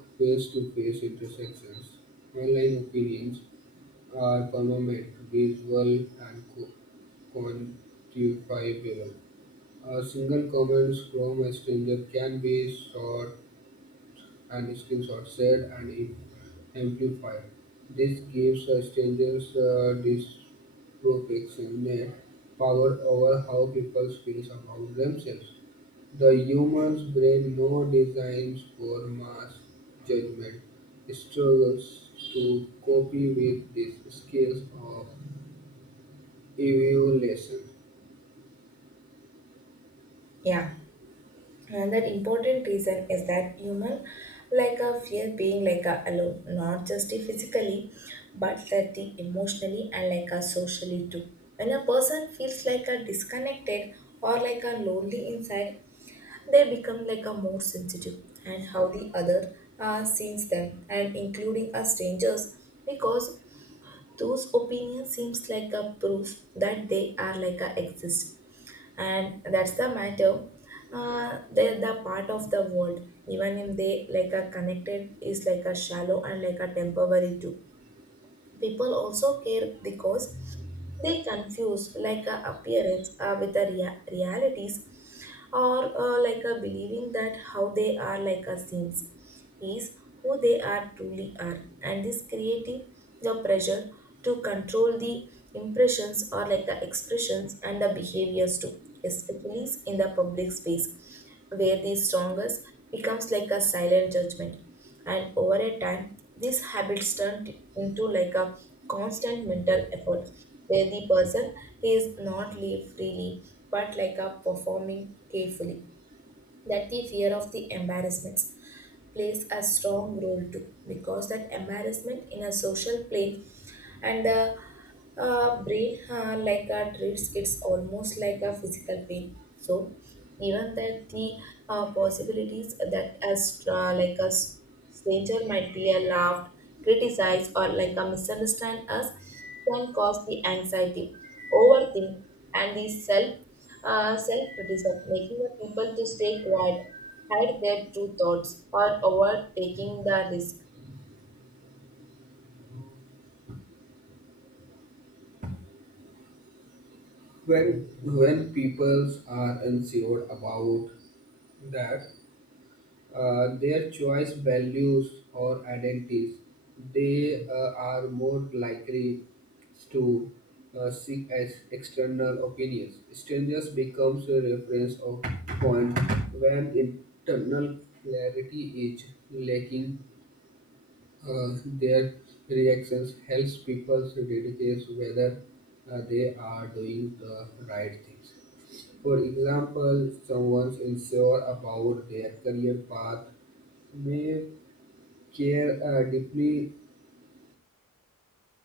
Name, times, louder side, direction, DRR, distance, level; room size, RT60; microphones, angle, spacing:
voice 1, 0.0-3.4 3.7-17.5 17.8-38.5 39.4-39.6 39.9-40.4 41.1-41.7 48.3-48.4 56.1-56.5 63.7-64.2 68.8-68.9 70.8-71.0 78.5-78.6 80.6-81.0 85.2-85.3 101.3-101.4 105.0-105.1 116.5-116.6 123.8-124.0 130.3-130.4 139.3-139.7 141.2-141.7 143.7-143.8 144.5-144.8 147.0-147.3 150.9-152.1 152.5-153.8 154.1-154.8 155.2-161.1 161.6-162.2 163.1-166.3 166.8-169.2 169.9-170.2 170.7-176.9 177.2-177.7 178.0-180.0 181.2-185.4 185.9-193.3 193.9-194.4 195.3-196.7, right 2 dB, 35° right, -2 dB, 2.6 m, -28 dB
voice 2, 40.4-40.8 41.7-51.3 51.6-55.7 56.1-59.5 59.8-62.5 62.9-63.3 63.8-68.2 68.7-77.6 78.5-80.5 81.0-89.0 89.3-89.9 90.2-92.8 93.2-93.9 94.2-95.2 95.5-98.7 99.0-101.2 101.5-102.6 102.9-104.6 105.0-106.1 106.3-108.6 108.9-110.3 110.7-113.4 113.7-115.8 116.6-118.3 118.6-118.9 119.1-129.3 129.7-129.9 130.4-134.5 135.0-136.5 136.8-139.4 139.7-141.1 141.5-142.1 142.5-143.3 143.8-146.8 147.3-150.5, right 2 dB, 10° right, 1 dB, 3.4 m, -28 dB
13.5 x 8.9 x 5.3 m, 0.34 s
head